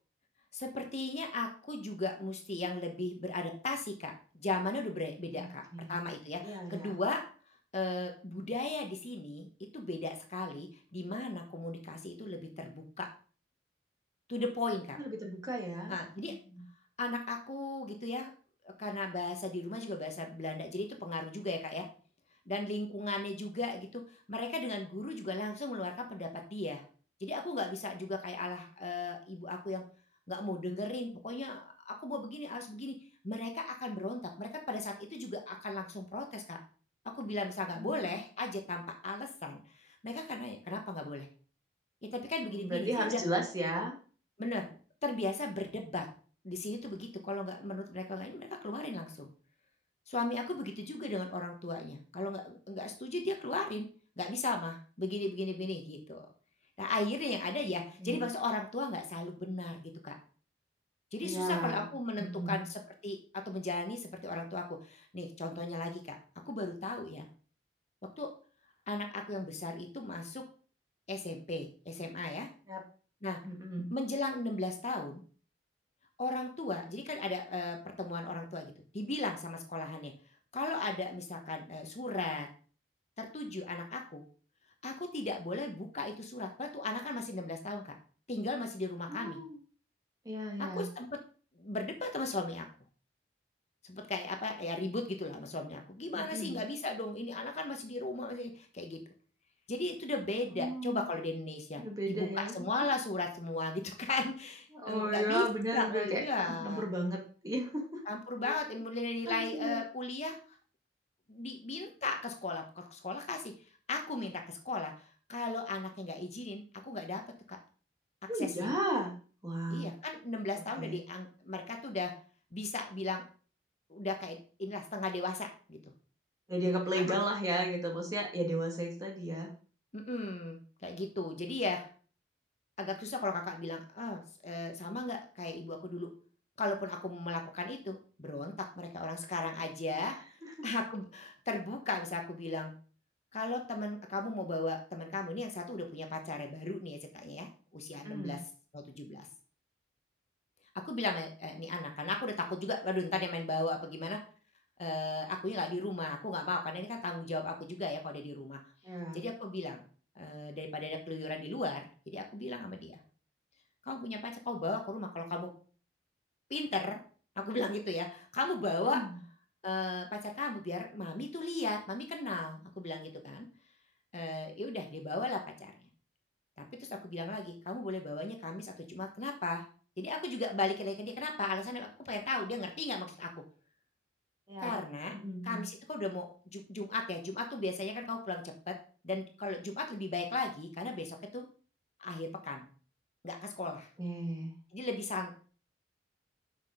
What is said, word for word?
Sepertinya aku juga musti yang lebih beradaptasi, Kak. Zamannya udah bre beda, Kak, Oke. pertama itu ya. Iya iya. Kedua, eee, budaya di sini itu beda sekali, di mana komunikasi itu lebih terbuka, to the point, Oh, Kak. lebih terbuka ya? Nah, jadi Mhm. anak aku gitu ya, eee, karena bahasa di rumah juga bahasa Belanda, jadi itu pengaruh juga ya, Kak, ya. Dan lingkungannya juga gitu, mereka dengan guru juga langsung mengeluarkan pendapat dia. Jadi aku nggak bisa juga kayak alah, eee, ibu aku yang nggak mau dengerin, pokoknya aku mau begini, harus begini. Mereka akan berontak, mereka pada saat itu juga akan langsung protes, Kak. Aku bilang misal nggak Mmm. boleh aja tanpa alasan, mereka akan nanya, "Kenapa nggak boleh?" "Ya tapi kan Mmm, begini-begini." berarti Saya harus bilang jelas ya? bener, terbiasa berdebat. Di sini tuh begitu, kalau nggak menurut mereka nggak ini, mereka keluarin langsung. Suami aku begitu juga dengan orang tuanya, kalau nggak nggak setuju dia keluarin, "Nggak bisa Mah, begini begini begini," gitu. Nah akhirnya yang ada ya jadi Mmm. maksud orang tua nggak selalu benar gitu, Kak. Jadi Iya, susah kalau aku menentukan mhm. seperti atau menjalani seperti orang tua aku. Nih contohnya lagi, Kak, aku baru tahu ya, waktu anak aku yang besar itu masuk SMP, SMA ya. Yap, Nah, mhm. menjelang enam belas tahun, orang tua jadi kan ada, eee, pertemuan orang tua gitu, dibilang sama sekolahannya, kalau ada misalkan, eee, surat tertuju anak aku, aku tidak boleh buka itu surat, padahal tuh anak kan masih enam belas tahun, Kak, tinggal masih di rumah kami. Oh, iya Aku iya. sempet berdebat sama suami aku. Sempet kayak apa, ya ribut gitulah sama suami aku, "Gimana sih nggak Mhm. bisa dong, ini anak kan masih di rumah masih" kayak gitu. Jadi itu udah beda, coba Oh, kalau di Indonesia, udah beda dibuka ya? semualah surat semua gitu kan, eee, Oh nggak ya, bener bisa, bener, eee, kayak iya. campur banget, iya. Campur banget, mulai nilai, eee, Asli. kuliah diminta ke sekolah, ke sekolah kasih, aku minta ke sekolah, kalau anaknya nggak izinin, aku nggak dapet tuh, Kak, Oh aksesnya. iya? Wah, Iya, kan enam belas tahun udah oke. diang mereka tuh udah bisa bilang, udah kayak inilah setengah dewasa gitu. Udah dianggap legal lah ya gitu, maksudnya ya dewasa itu tadi ya. Mhm, kayak gitu. Jadi ya, agak susah kalau Kakak bilang, "Ah, eee, sama nggak kayak ibu aku dulu?" Kalaupun aku melakukan itu, berontak mereka. Orang sekarang aja, aku terbuka bisa aku bilang, "Kalau temen kamu mau bawa temen kamu" ini yang satu udah punya pacar ya, baru nih ya ceritanya ya, usia enam Mmm. belas mau tujuh belas. Aku bilang, eee eee, nih anak, karena aku udah takut juga, waduh entar dia main bawa apa gimana, eee, akunya nggak di rumah, aku nggak mau, karena ini kan tanggung jawab aku juga ya kalau dia di rumah. Jadi Ya. aku bilang, eee, daripada ada keluyuran di luar, jadi aku bilang sama dia, "Kamu punya pacar, kamu bawa ke rumah, kalau kamu pinter," aku bilang gitu ya, "kamu bawa, Mhm. eee, pacar kamu biar mami tuh lihat, mami kenal," aku bilang gitu kan. Eee, ya udah dia bawalah pacarnya. Tapi terus aku bilang lagi, "Kamu boleh bawanya Kamis atau Jumat," "Kenapa?" Jadi aku juga balikin lagi ke dia, "Kenapa?" Alasannya aku pengen tahu dia ngerti nggak maksud aku. Iya, Karena mhm. Kamis itu kan udah mau Ju Jumat ya, Jumat tuh biasanya kan kamu pulang cepet, dan kalau Jumat lebih baik lagi karena besoknya tuh akhir pekan, nggak ke sekolah. Oke. Jadi lebih san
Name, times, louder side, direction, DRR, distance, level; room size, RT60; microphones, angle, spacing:
voice 1, 0.5-7.2 7.7-9.5 9.7-13.1 14.3-15.0 15.9-16.3 17.0-18.3 18.6-21.9 22.5-26.8 27.2-29.8 30.3-32.9 33.2-36.6 37.1-41.3 42.1-43.2 44.4-44.7 45.0-46.1 46.4-49.3 50.1-53.9 54.2-56.3 56.8-60.1 61.1-66.2 66.5-67.3 68.2-68.3 68.9-70.4 71.1-72.5 73.2-73.4 73.9-75.2 76.2-80.1 80.5-82.5 83.2-84.2 84.8-88.0 88.3-89.4 90.6-91.2 91.6-92.7 93.8-99.0 99.7-101.8 102.1-105.4 105.7-106.9 108.1-110.4 111.3-113.5 113.9-114.9 115.3-117.2 117.5-117.6 118.4-118.7 119.7-122.1 122.5-123.2 123.9-125.8 126.6-126.8 127.0-127.1 129.9-131.9 132.8-136.1 136.6-140.2 140.6-142.7 143.3-147.5 147.7-148.4 148.7-149.3 150.8-154.2 154.8-158.6 159.1-159.8 160.1-163.0 163.8-165.5 166.5-167.0 167.4-169.0 169.6-173.5 174.1-175.7 176.8-179.6 180.0-183.3 184.6-185.2 185.4-188.7 189.0-191.5 192.0-192.7 193.2-193.9 194.7-195.3, left 2 dB, 40° left, 4 dB, 1.1 m, -37 dB
voice 2, 6.4-7.0 15.0-16.6 37.8-38.2 42.5-43.9 57.6-58.2 61.2-61.9 62.2-62.6 72.7-72.8 73.4-73.9 89.0-89.6 90.3-90.9 96.1-96.6 100.5-101.1 101.8-102.7 104.7-106.2 106.6-108.0 108.4-108.6 109.2-109.8 118.3-119.1 119.4-119.9 120.5-121.0 126.5-129.5 139.9-140.2 140.4-140.7 147.9-148.4 158.8-159.3 168.9-169.2 184.5-184.7 185.2-185.6 193.6-193.7 194.0-194.5, equal, 20° right, 1 dB, 2.0 m, -35 dB
6.4 x 6.0 x 4.9 m, 0.39 s
head